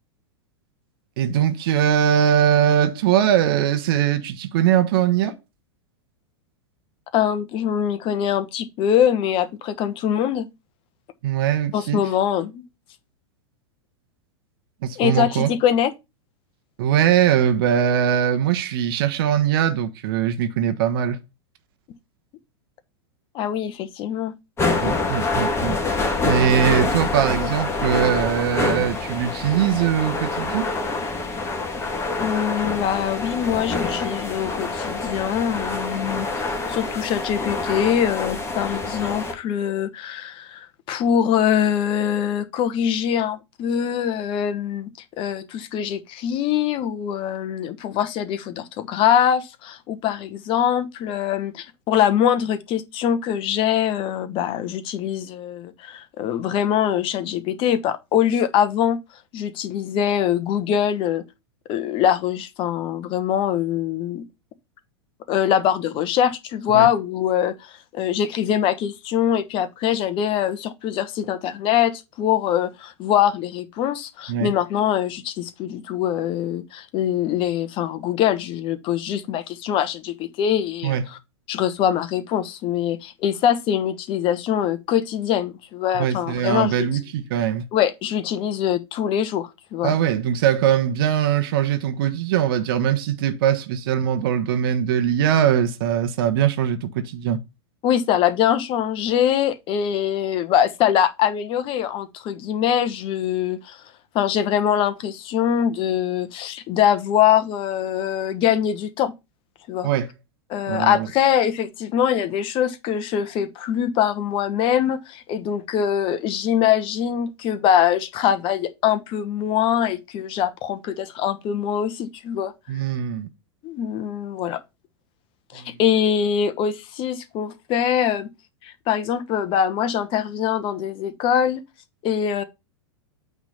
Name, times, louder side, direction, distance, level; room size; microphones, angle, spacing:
voice 1, 1.2-5.4 11.2-12.0 14.8-15.5 16.8-21.2 24.8-25.8 26.2-30.7 66.7-66.9 74.3-74.5 80.8-81.0 85.9-87.6 89.8-97.4 109.8-110.1 110.7-111.1 122.7-123.3 125.6-125.8, right 9 dB, 55° right, 1.1 m, -21 dB
voice 2, 7.1-10.5 11.7-12.6 15.0-15.9 23.3-24.3 32.2-44.9 45.2-59.0 59.3-61.2 61.7-64.2 65.3-81.0 81.5-86.9 87.7-89.9 97.8-103.8 104.1-109.1 109.7-109.9 110.5-122.5 123.6-124.6 125.5-128.3 128.6-131.6 132.0-132.4, left 9 dB, 35° left, 1.1 m, -23 dB
sound 1, 24.6-39.3, left 3 dB, 15° left, 1.7 m, -26 dB
8.7 x 3.6 x 5.6 m
figure-of-eight pair, 100°, 15 cm